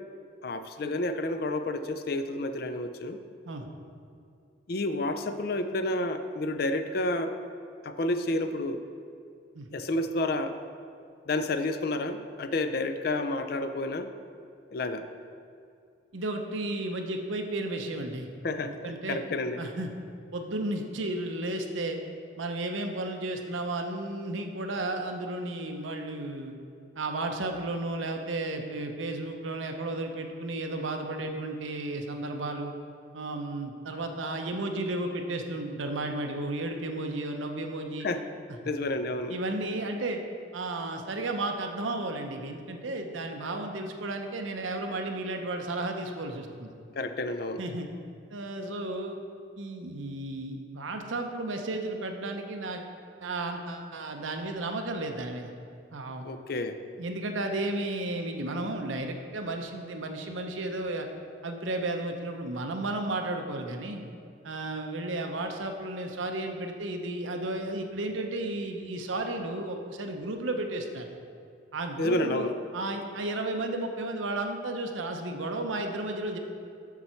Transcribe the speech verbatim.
ఆఫీస్‌లో గాని, ఎక్కడైనా గొడవ పడొచ్చు. స్నేహితుల మధ్యలో అవ్వచ్చు. ఆ! ఈ వాట్సాప్‌లో ఎప్పుడైనా మీరు డైరెక్ట్‌గా అపాలజీ చేయనప్పుడు హ్మ్. ఎస్ఎంఎస్ ద్వారా దాన్ని సరి చేసుకున్నారా? అంటే డైరెక్ట్‌గా మాట్లాడకపోయినా ఇలాగా. ఇదొకటి ఈ మధ్య ఎక్కువైపోయిన విషయమండి. ఎందుకంటే కరెక్టేనండి. పొద్దున్నుంచి లేస్తే మనం ఏమేం పనులు చేస్తున్నామో అన్నీ కూడా అందులోని వాళ్ళు ఆ వాట్సాప్‌లోనో లేకపోతే ఫే ఫేస్‌బుక్‌లోనో ఎక్కడో దగ్గర పెట్టుకొని ఏదో బాధపడేటువంటి సందర్భాలు. ఆహ్, హ్మ్, తర్వాత ఎమోజీలేవో పెట్టేస్తూ ఉంటుంటారు మాటి మాటికి. ఒక ఏడుపు ఎమోజి, ఓ నవ్వు ఎమోజి. నిజమేనండి. అవును. ఇవన్నీ అంటే ఆహ్, సరిగ్గా మాకు అర్థమవ్వవులెండి ఇవి. ఎందుకంటే దాని భావం తెలుసుకోవడానికే నేను ఎవరో మళ్ళీ మీలాంటి వాళ్ళ సలహా తీసుకోవాల్సొస్తుంది. కరెక్టేనండి. అవును. ఆహ్, సో, ఈ ఈ వాట్సాప్‌లో మెసేజ్‌లు పెట్టడానికి నాకు ఆహ్, అంత దాని మీద నమ్మకం లేదు దాని మీద. ఆహ్, ఓకే. ఎందుకంటే అదేమి విని మనం డైరెక్ట్‌గా మనిషిని మనిషి మనిషి ఏదో అభిప్రాయ భేదం వచ్చినప్పుడు మనం మనం మాట్లాడుకోవాలి గానీ, ఆహ్, వెళ్ళి ఆ వాట్సాప్‌లో నేను సారీ అని పెడితే ఇది అదో ఇక్కడేంటంటే ఈ ఈ సారీలు ఒక్కొక్కసారి గ్రూప్‌లో పెట్టేస్తున్నారు. ఆ నిజమేనండి. గ్రూపు అవును. ఆహ్, ఆ ఇరవై మంది, ముప్పై మంది వాళ్ళంతా చూస్తారు. అసలు ఈ గొడవ మా ఇద్దరి మధ్యలో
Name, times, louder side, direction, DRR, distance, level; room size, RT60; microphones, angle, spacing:
voice 1, 0.4-3.2 4.7-7.3 7.8-8.8 9.7-10.5 11.3-14.1 14.7-15.0 18.4-19.6 38.0-38.2 38.6-39.4 46.9-47.6 56.2-56.8 72.0-72.5, left 2 dB, 50° left, 9 dB, 0.4 m, -30 dB
voice 2, 16.1-18.3 18.6-19.2 19.6-19.9 20.3-22.0 22.4-26.6 26.9-32.7 33.1-38.1 39.3-40.2 40.5-46.7 47.6-47.9 48.3-49.2 49.6-52.9 53.2-55.5 55.9-56.2 57.0-61.1 61.4-64.0 64.4-71.1 71.7-76.4, right 2 dB, 85° right, 4 dB, 0.8 m, -33 dB
7.2 x 6.9 x 4.4 m, 2.4 s
head